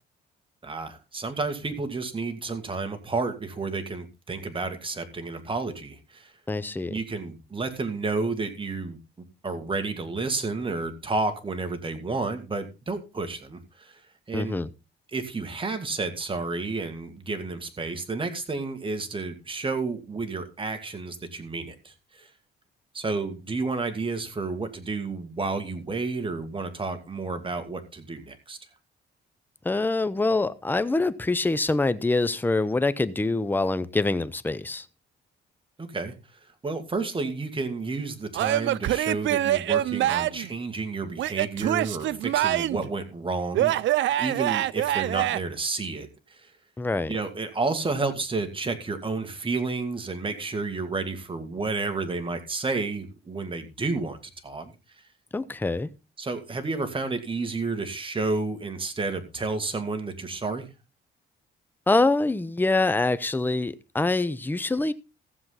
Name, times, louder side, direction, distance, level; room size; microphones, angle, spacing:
voice 1, 0.6-6.3 6.9-9.0 9.4-14.0 14.3-14.6 15.1-22.3 22.9-28.6 35.8-36.1 36.6-43.8 44.2-46.5 47.1-54.7 56.2-60.7, right 3 dB, 25° right, 2.2 m, -31 dB
voice 2, 6.5-6.9 14.3-14.7 29.6-34.9 46.8-47.1 55.3-55.9 61.9-64.9, left 2 dB, 10° left, 0.7 m, -25 dB
Male speech man speaking / Yell / Laughter, 38.3-40.5 41.2-42.9 43.5-45.4, right 13 dB, 70° right, 0.5 m, -25 dB
15.0 x 7.6 x 3.9 m
cardioid pair, 90°, 20 cm